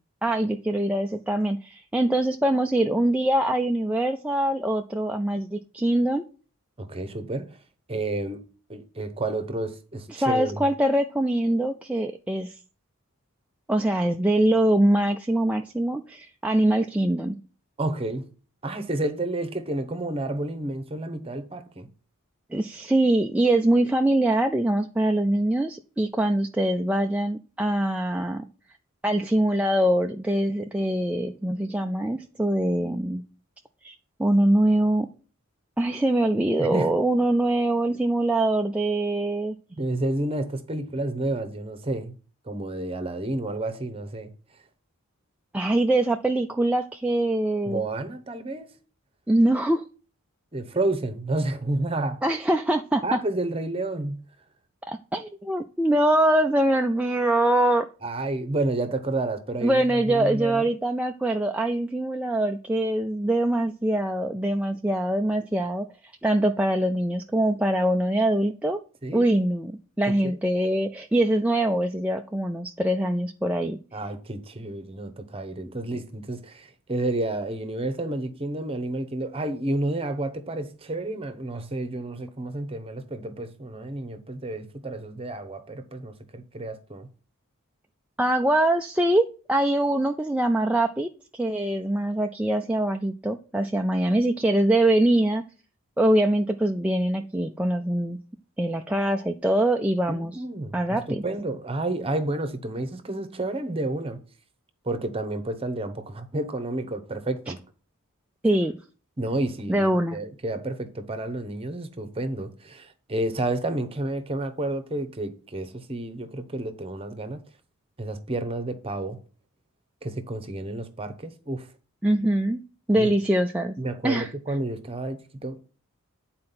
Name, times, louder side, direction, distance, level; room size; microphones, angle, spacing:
voice 1, 0.2-6.2 10.1-12.6 13.7-17.4 22.5-28.4 29.0-33.2 33.8-33.9 34.2-35.1 35.8-39.5 45.5-47.8 49.3-49.8 52.2-53.2 54.9-57.9 59.6-65.9 66.2-68.8 69.1-73.8 88.2-95.4 96.0-98.2 98.6-100.4 100.7-101.2 108.4-108.8 109.7-110.2 122.0-122.6 122.9-123.7 124.0-124.3, right 1 dB, 5° right, 0.3 m, -23 dB
voice 2, 6.8-7.6 7.9-8.4 8.7-10.6 17.8-18.3 18.6-21.9 36.6-37.0 39.8-42.2 42.5-44.3 47.6-48.7 50.5-52.2 53.0-54.2 58.0-60.7 69.0-69.3 70.1-70.3 73.9-87.1 100.1-104.2 104.8-107.6 109.2-117.4 118.0-119.2 120.0-121.7 123.0-123.1 123.8-125.6, right 2 dB, 25° right, 0.9 m, -30 dB
9.6 x 4.3 x 5.7 m
head